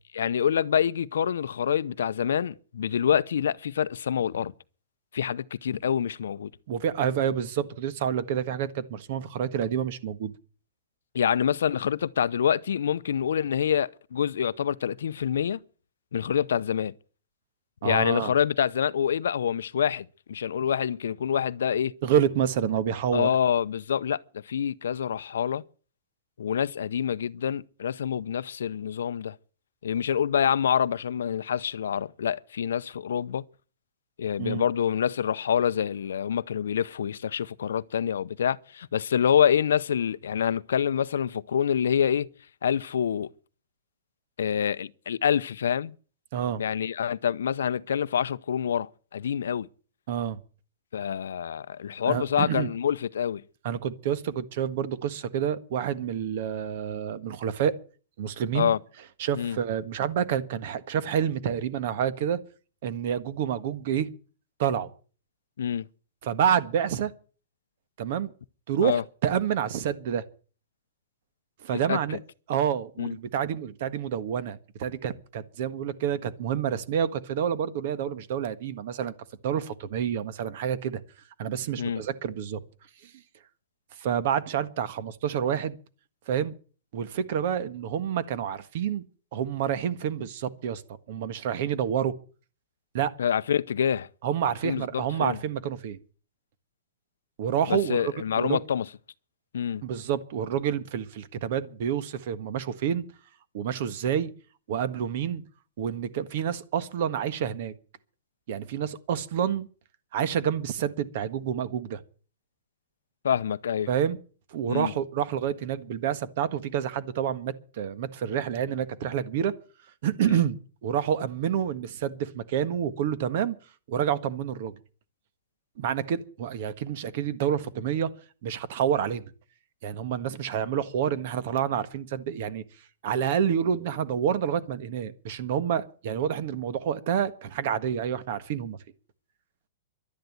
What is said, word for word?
يعني يقول لك بقى يجي يقارن الخرايط بتاع زمان بدلوقتي، لا في فرق السماء والارض. في حاجات كتير قوي مش موجوده. وفي ايوه أيوة بالظبط، كنت لسه هقول لك كده، في حاجات كانت مرسومه في الخرائط القديمه مش موجوده. يعني مثلا الخريطه بتاع دلوقتي ممكن نقول ان هي جزء يعتبر ثلاثين في المية من الخريطه بتاعت زمان. يعني اه، الخرائط بتاعت زمان وايه بقى، هو مش واحد، مش هنقول واحد، يمكن يكون واحد ده ايه. غلط مثلا او بيحور. اه بالظبط، لا ده في كذا رحاله وناس قديمه جدا رسموا بنفس النظام ده. إيه، مش هنقول بقى يا عم عرب عشان ما ننحسش العرب، لا في ناس في اوروبا يعني امم. برضو من الناس الرحالة زي اللي هم كانوا بيلفوا ويستكشفوا قارات تانية أو بتاع. بس اللي هو إيه الناس اللي يعني هنتكلم مثلا في قرون اللي هي إيه ألف و آه ال- الألف، فاهم. اه. يعني أنت مثلا هنتكلم في عشر قرون ورا، قديم قوي. اه. فالحوار انا بصراحة كان ملفت قوي. انا كنت يا اسطى كنت شايف برضو قصه كده، واحد من ال- من الخلفاء المسلمين اه. شاف، امم. مش عارف بقى، كان كان ح- شاف حلم تقريبا او حاجه كده، ان ياجوج وماجوج ايه طلعوا، امم. فبعت بعثه، تمام، تروح اه. تامن على السد ده. فده معناه تتأكد. اه، امم. والبتاعه دي البتاعه دي مدونه، البتاعه دي كانت كانت زي ما بقول لك كده، كانت مهمه رسميه، وكانت في دوله برضو اللي هي دوله مش دوله قديمه، مثلا كانت في الدوله الفاطميه مثلا حاجه كده، انا بس مش امم. متذكر بالظبط. فبعد مش عارف بتاع خمستاشر واحد، فاهم. والفكره بقى ان هم كانوا عارفين هم رايحين فين بالظبط يا اسطى، هم مش رايحين يدوروا، لا، عارفين اتجاه. هم عارفين عارفين احنا بالظبط هم فين. عارفين مكانه فين. وراحوا بس والراجل المعلومة والراجل اتطمست. امم. بالظبط، والراجل في ال- في الكتابات بيوصف هم مشوا فين ومشوا ازاي وقابلوا مين، وان كان في ناس اصلا عايشه هناك، يعني في ناس اصلا عايشه جنب السد بتاع جوج وماجوج ده، فاهمك ايوه. فاهم. امم. وراحوا راحوا لغايه هناك بالبعثه بتاعته، وفي كذا حد طبعا مات مات في الرحله، يعني انها كانت رحله كبيره. وراحوا امنوا ان السد في مكانه وكله تمام، ورجعوا طمنوا الراجل. معنى كده يعني اكيد مش اكيد الدوله الفاطميه مش هتحور علينا، يعني هم الناس مش هيعملوا حوار ان احنا طلعنا عارفين تصدق، يعني على الاقل يقولوا ان احنا دورنا لغايه ما لقيناه، مش ان هم، يعني واضح ان الموضوع وقتها كان حاجه عاديه، ايوه احنا عارفين هم فين.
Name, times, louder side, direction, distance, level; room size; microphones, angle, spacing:
voice 1, 0.1-4.5 5.1-6.5 11.1-15.6 16.1-16.9 17.8-21.9 23.1-25.6 26.4-29.4 29.8-33.4 34.2-42.3 42.6-43.3 44.4-45.9 46.6-49.7 50.9-53.4 58.5-58.8 59.3-59.6 65.6-65.9 68.8-69.0 71.9-72.0 73.0-73.1 81.8-82.0 93.2-94.1 94.6-95.4 97.7-98.9 99.5-99.8 113.2-113.9 114.7-114.9 120.3-120.4, left 8 dB, 90° left, 0.7 m, -26 dB
voice 2, 6.7-10.3 17.8-18.3 22.0-23.3 34.4-34.6 46.3-46.6 50.1-50.4 52.0-52.7 53.6-57.7 58.2-58.7 59.2-62.4 62.8-64.1 64.6-64.9 66.2-67.1 68.0-68.3 68.7-70.2 71.6-72.2 72.5-79.1 79.4-81.0 81.4-82.6 83.0-83.1 84.0-85.7 86.3-86.5 86.9-89.0 89.3-90.8 91.1-92.1 92.9-93.1 94.2-96.0 97.4-98.6 99.8-103.0 103.5-104.3 104.7-105.4 105.8-107.7 108.5-109.7 110.1-112.0 113.9-114.2 114.5-119.5 120.0-123.6 123.9-124.7 125.8-128.1 128.4-129.2 129.8-132.6 133.0-138.8, right 9 dB, 55° right, 1.5 m, -28 dB
12.0 x 10.5 x 9.3 m
hypercardioid pair, 155°, 0 cm